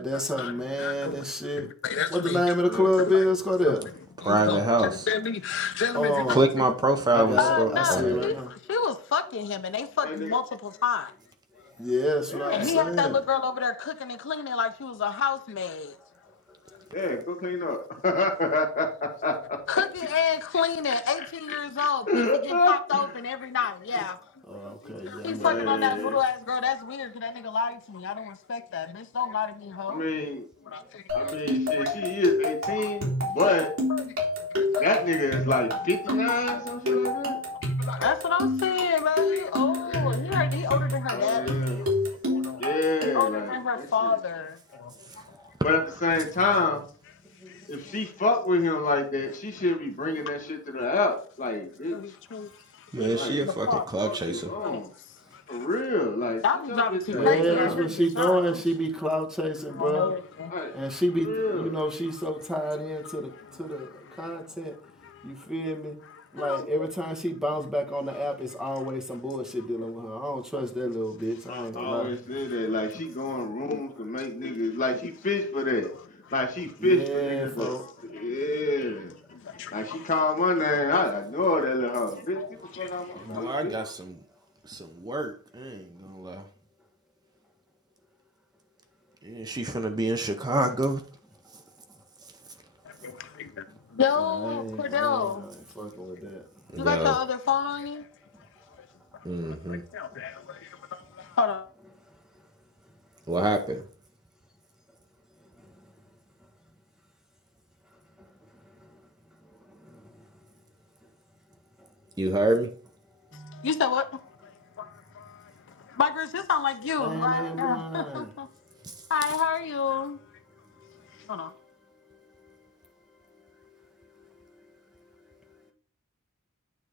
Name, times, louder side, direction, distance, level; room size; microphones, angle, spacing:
voice 1, 0.0-1.7 2.1-3.9 5.9-6.5 7.1-8.5 11.8-13.2 24.5-25.5 47.4-47.5 47.8-47.9 57.1-60.1 60.7-63.3 63.6-63.9 64.2-64.7 65.2-66.0 66.3-72.1 76.8-77.8 94.2-96.4 109.8-110.0 117.0-118.3 121.5-121.6, equal, 5° right, 1.4 m, -29 dB
voice 2, 0.8-1.1 1.8-2.4 3.0-3.2 3.7-3.8 4.3-6.4 7.4-8.3 8.7-10.4 10.8-11.1 12.5-13.7 14.1-15.8 19.7-24.1 25.2-27.7 28.0-28.1 28.5-28.9 29.2-29.5 29.8-30.0 30.7-30.8 31.8-31.9 32.8-32.9 33.6-34.0 34.7-34.8 36.1-36.2 37.9-41.5 43.1-44.5 51.9-52.1 52.3-52.4 53.0-53.1 53.7-53.8 54.6-54.8 56.4-58.4 59.8-60.5 66.4-66.7 73.7-73.8 82.4-82.5 94.0-95.4 96.8-98.0 100.0-100.3 101.4-101.6 113.6-114.0 116.0-118.2 119.1-120.1 121.3-121.5, left 6 dB, 60° left, 0.5 m, -27 dB
voice 3, 4.2-4.9 6.3-8.3 52.9-53.7 53.9-54.5 83.3-84.1 84.7-86.4 89.2-91.0 96.7-97.1 99.2-99.8 103.3-103.8 112.2-112.7, right 1 dB, 20° right, 0.7 m, -26 dB
voice 4, 10.0-10.3 12.3-12.7 16.9-17.8 18.0-19.6 21.8-23.0 24.8-24.9 25.3-26.1 29.9-30.4 31.1-33.7 34.8-37.4 39.7-40.3 41.1-41.8 42.6-44.1 45.6-46.8 47.7-52.0 53.1-53.4 54.0-54.9 55.5-56.4 56.7-57.8 60.5-60.7 61.2-61.8 71.5-77.7 78.1-79.1 79.7-83.9, left 2 dB, 40° left, 1.5 m, -28 dB
sound 1, 31.1-43.4, left 1 dB, 70° right, 2.8 m, -28 dB
9.1 x 3.8 x 4.8 m
head